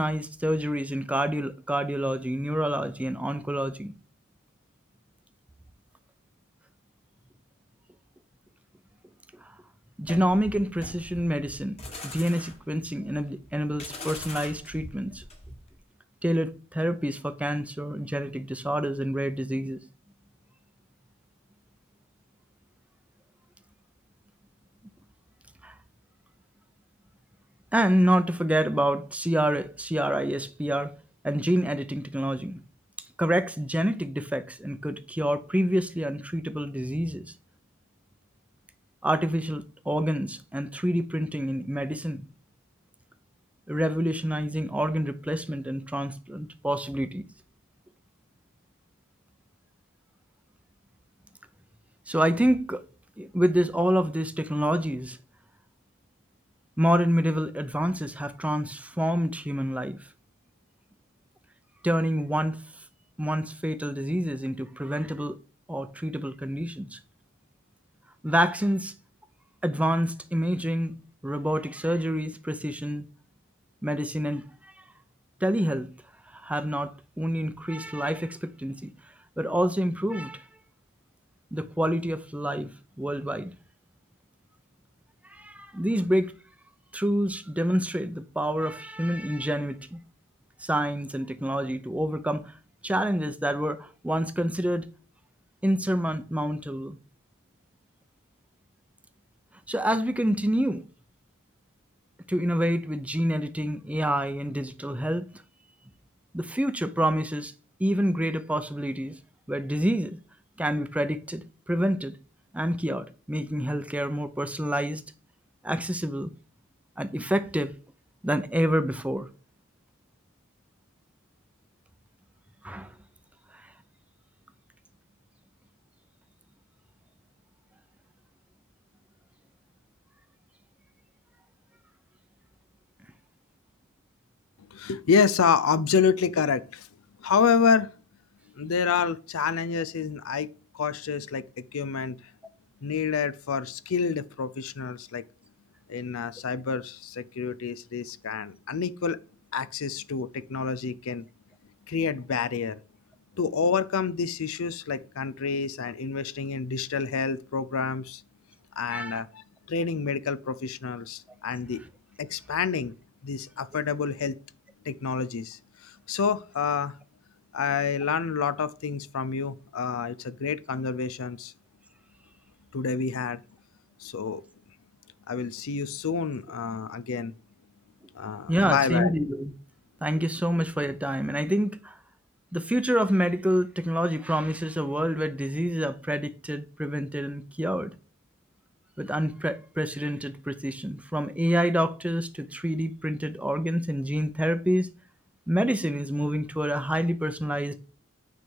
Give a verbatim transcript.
specialized surgeries in cardio- cardiology, neurology, and oncology. Genomic and precision medicine, D N A sequencing enab- enables personalized treatments, tailored therapies for cancer, genetic disorders, and rare diseases. And not to forget about C R, CRISPR and gene editing technology. Corrects genetic defects and could cure previously untreatable diseases. Artificial organs and three D printing in medicine, revolutionizing organ replacement and transplant possibilities. So I think with this all of these technologies, modern medieval advances have transformed human life, turning one f- once fatal diseases into preventable or treatable conditions. Vaccines, advanced imaging, robotic surgeries, precision medicine, and telehealth have not only increased life expectancy but also improved the quality of life worldwide. These breakthroughs demonstrate the power of human ingenuity, science, and technology to overcome challenges that were once considered insurmountable. So, as we continue to innovate with gene editing, A I, and digital health, the future promises even greater possibilities where diseases can be predicted, prevented, and cured, making healthcare more personalized, accessible, and effective than ever before. Yes, uh, absolutely correct. However, there are challenges in high costs like equipment needed for skilled professionals like in uh, cyber security risk and unequal access to technology can create barrier. To overcome these issues like countries and investing in digital health programs and uh, training medical professionals and the expanding these affordable health technologies. So uh, I learned a lot of things from you. Uh, it's a great conversations today we had. So I will see you soon uh, again. Uh, Yeah, bye same to bye. you. Thank you so much for your time. And I think the future of medical technology promises a world where diseases are predicted, prevented, and cured with unprecedented precision. From A I doctors to three D printed organs and gene therapies, medicine is moving toward a highly personalized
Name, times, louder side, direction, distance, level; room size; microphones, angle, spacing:
voice 1, 0.0-3.9 10.0-11.8 12.0-15.2 16.2-19.8 25.6-25.7 27.7-30.9 31.2-32.6 33.2-37.2 39.0-42.2 43.7-47.3 52.1-52.8 53.2-55.2 56.8-60.0 61.8-62.6 63.2-65.4 65.7-67.0 68.2-68.9 69.6-70.9 71.2-73.0 73.8-74.7 75.4-75.9 76.3-78.9 79.4-80.4 81.5-82.7 83.0-83.5 85.3-86.3 86.9-90.0 90.6-92.5 92.8-94.9 95.6-97.0 99.7-100.8 102.3-105.3 106.3-107.5 107.8-109.1 109.5-110.2 110.6-112.2 112.5-115.0 115.6-116.3 117.0-117.7 118.2-119.3 122.6-122.9 158.9-159.2 178.5-179.5 180.0-182.0 182.5-187.9 189.0-194.9 195.5-197.8, equal, 5° right, 0.7 m, -27 dB
sound 1, 10.1-15.8, left 2 dB, 30° left, 1.7 m, -42 dB
voice 2, 134.7-136.9 137.2-137.9 138.6-142.2 142.8-145.2 145.9-149.2 149.5-151.3 151.9-152.8 153.4-158.2 158.8-159.4 159.7-161.8 162.2-162.9 163.2-164.4 164.9-165.6 166.1-166.9 167.5-171.5 172.7-173.4 174.0-174.4 175.3-177.3 178.1-179.1, left 6 dB, 80° left, 0.5 m, -28 dB
9.4 x 3.5 x 6.2 m
head